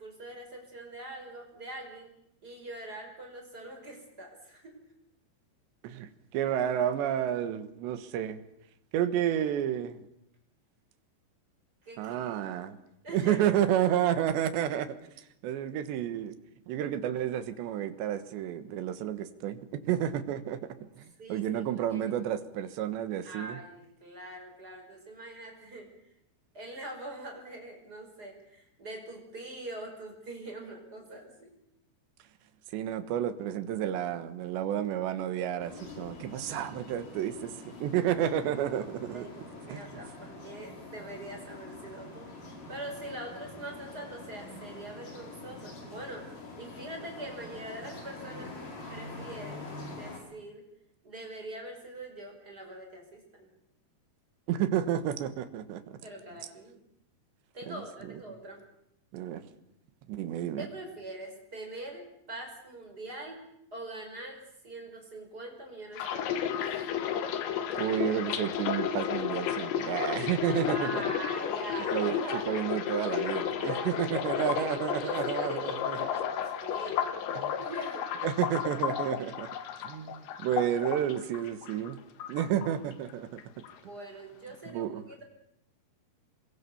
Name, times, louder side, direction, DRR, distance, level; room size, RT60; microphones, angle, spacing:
voice 1, 0.0-2.1 2.4-4.8 11.8-12.2 13.0-13.5 14.0-14.1 21.2-22.0 23.2-25.9 26.5-31.5 39.1-42.3 42.7-46.2 46.6-48.5 48.9-50.6 51.0-53.5 56.0-56.8 57.5-58.6 60.6-66.5 67.8-68.0 70.6-72.7 73.6-74.0 74.3-77.2 77.6-78.0 83.8-85.2, right 1 dB, 20° right, 3 dB, 5.6 m, -43 dB
voice 2, 5.8-8.4 8.9-10.0 12.0-12.8 13.1-15.0 15.4-16.3 16.7-23.6 32.7-37.5 37.8-39.3 39.7-39.9 54.5-56.0 57.7-58.2 59.1-59.5 60.1-60.7 67.8-71.0 71.9-72.2 72.5-76.1 77.3-77.6 78.2-79.5 79.8-82.0 82.3-83.4 84.7-85.0, right 10 dB, 85° right, 11 dB, 3.6 m, -31 dB
sound 1, 35.6-50.2, left 2 dB, 50° left, 6.3 m, -45 dB
sound 2, 66.0-81.9 82.2-83.1 83.4-83.7, left 9 dB, 90° left, 3.9 m, -32 dB
27.5 x 23.5 x 7.0 m, 0.79 s
omnidirectional pair, 5.0 m